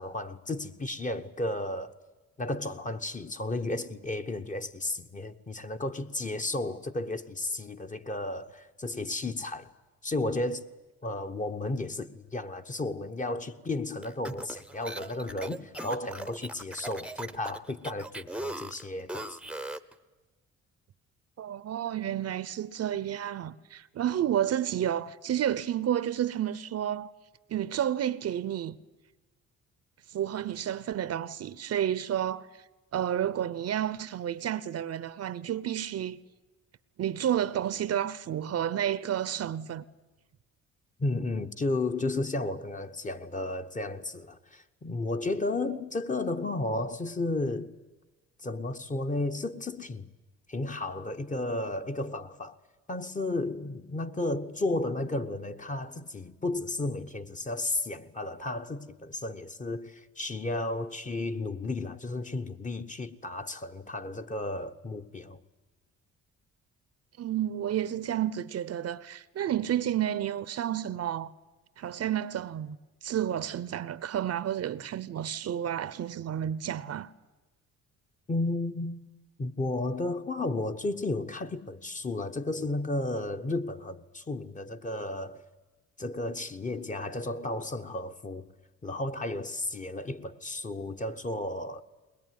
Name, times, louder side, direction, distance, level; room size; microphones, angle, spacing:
voice 1, 0.0-1.9 2.4-9.7 10.0-10.6 11.0-19.4 41.0-47.7 48.4-50.1 50.5-52.6 52.9-65.4 78.3-79.1 79.4-85.4 86.0-88.5 88.8-91.8, left 2 dB, 25° left, 1.1 m, -33 dB
sound 1, 14.0-19.9, right 1 dB, 5° right, 0.8 m, -39 dB
voice 2, 21.4-27.1 27.5-28.8 30.1-32.5 32.9-36.2 37.0-39.8 67.2-71.3 71.8-77.1, right 10 dB, 55° right, 0.7 m, -31 dB
21.0 x 20.5 x 9.4 m
cardioid pair, 90°, 30 cm